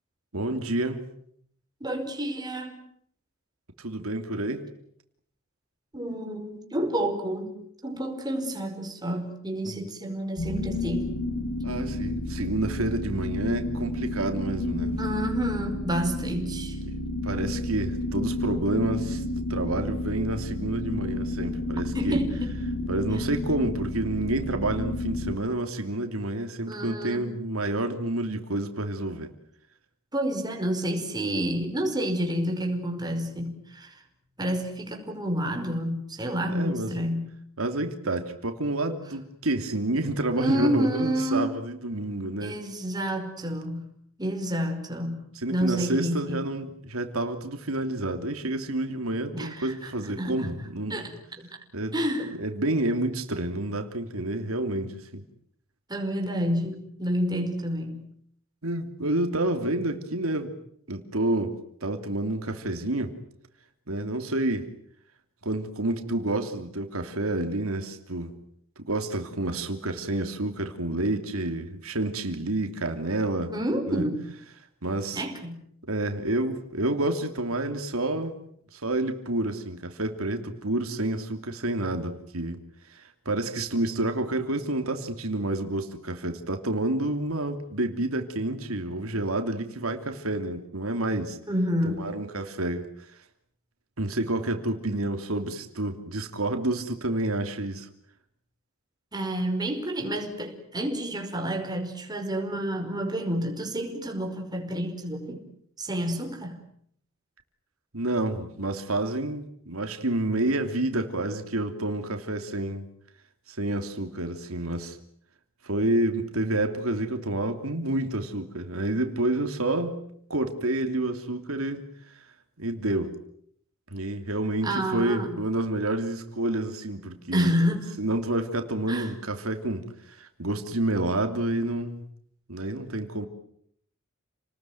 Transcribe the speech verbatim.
Bom dia, Bom dia. tudo bem por aí? Hum, um pouco. Tô um pouco cansada só. Início de semana é sempre assim. Ah, sim. Segunda-feira de manhã é complicado mesmo, né? Aham, bastante. Parece que todos os problemas do trabalho vêm na segunda de manhã sempre. Parece que, parece, não sei como, porque ninguém trabalha no fim de semana, mas segunda de manhã é sempre quando tem o Hum, maior número de coisas para resolver. pois é, não sei se. Não sei direito o que é que acontece. Parece que fica acumulado. Sei lá, É, muito mas, estranho. mas aí que tá, tipo, acumulado do quê? Se ninguém trabalhou sábado e Uhum, domingo, né? exato. Exato. Sendo que Não na sei sexta já direito. não já estava tudo finalizado. Aí chega segunda de manhã, tem coisa para fazer. Como? Não, é, é bem, é muito estranho, não dá para entender realmente assim. É verdade. Não entendo também. Hum. Mas eu tava vendo aqui, né? Eu tô, tava tomando um cafezinho, né? Não sei quando, como que tu gosta do teu café ali, né? Se tu, tu gosta com açúcar, sem açúcar, com leite, chantilly, canela, né? Hum, Mas eca. é, eu, eu gosto de tomar ele só, só ele puro, assim, café preto puro, sem açúcar, sem nada. Que parece que se tu misturar qualquer coisa, tu não tá sentindo mais o gosto do café. Tu tá tomando uma bebida quente ou gelada ali que vai café, né? Não é mais tomar um Uhum. café. Não sei qual que é a tua opinião sobre se tu discorda ou se tu também acha isso. É bem por aí, mas per- antes de eu falar, eu quero te fazer uma, uma pergunta. Tu sempre tomou café preto, né? Sem açúcar? Não, mas fazem, acho que meia vida quase que eu tomo café sem, sem açúcar, assim, mas foi, teve épocas aí que eu tomava com muito açúcar. Aí depois eu só cortei ali o açúcar e, e deu. E realmente foi Ah, uma das melhores escolhas, assim, porque senão tu vai ficar tomando café com gosto de melado, aí não, aí não tem como.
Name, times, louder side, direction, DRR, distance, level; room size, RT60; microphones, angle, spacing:
voice 1, 0.3-1.1 3.8-4.7 9.6-9.8 11.6-15.0 16.8-16.9 17.2-19.2 19.5-22.2 22.9-29.3 36.5-36.9 37.6-42.6 45.3-51.0 51.7-51.9 52.4-55.2 58.6-60.5 60.9-61.5 61.8-63.1 63.9-64.7 65.4-68.3 68.9-73.5 73.9-74.0 74.8-75.2 75.9-78.3 78.7-82.6 82.9-91.4 91.8-92.9 94.0-97.9 107.9-112.9 113.5-115.0 115.6-120.0 120.3-122.2 122.6-123.1 123.9-127.5 128.0-132.0 132.5-133.3, right 2 dB, 90° right, 6 dB, 3.0 m, -29 dB
voice 2, 1.8-2.8 5.9-7.6 7.8-11.1 15.0-16.8 21.9-22.6 26.7-27.2 30.1-33.9 34.4-37.3 40.4-41.5 42.4-43.9 44.2-45.2 45.5-46.4 49.3-49.9 50.2-50.5 50.9-51.5 51.9-52.3 55.9-58.0 73.5-74.3 75.1-75.6 91.5-92.1 99.1-105.4 105.8-106.6 124.6-125.3 127.3-127.9 128.9-129.2, equal, 20° right, 4 dB, 5.1 m, -29 dB
sound 1, 10.4-25.4, left 1 dB, 75° left, 6.8 m, -31 dB
29.5 x 20.5 x 9.3 m, 0.67 s
head